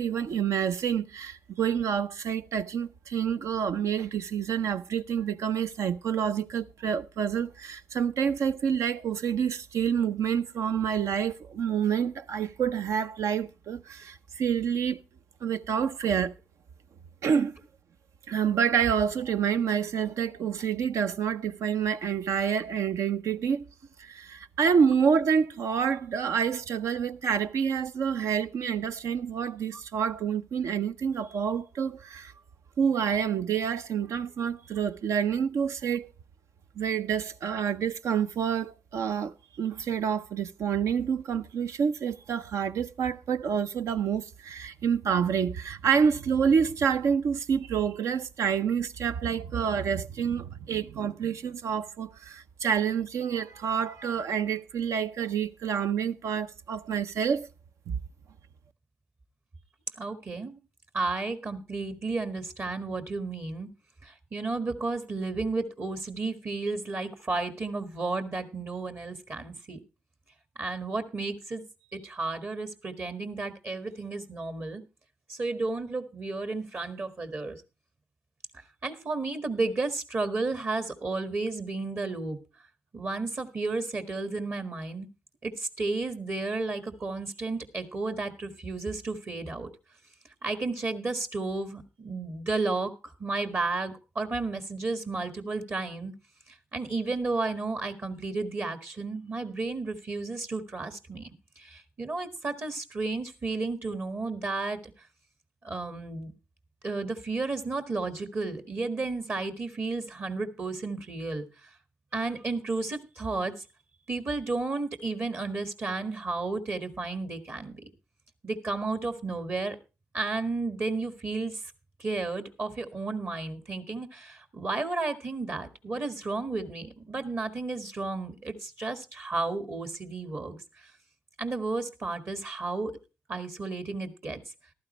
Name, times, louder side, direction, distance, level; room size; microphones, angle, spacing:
voice 1, 0.0-15.0 15.4-16.3 17.2-17.6 18.3-23.6 24.0-32.3 32.8-36.1 36.8-57.5 57.9-58.0, right 7 dB, 75° right, 0.6 m, -28 dB
voice 2, 60.0-60.5 60.9-63.7 64.0-69.8 70.6-71.6 71.9-74.8 75.3-77.6 78.8-82.4 82.9-85.1 85.4-89.7 90.4-92.9 93.2-96.1 96.7-101.3 101.6-104.8 105.6-106.3 106.8-111.5 112.1-113.5 114.1-117.7 118.4-119.8 120.1-121.6 122.0-130.9 131.4-133.0 133.3-134.4, right 3 dB, 50° right, 1.7 m, -32 dB
14.5 x 12.0 x 3.1 m
supercardioid pair, 45°, 5 cm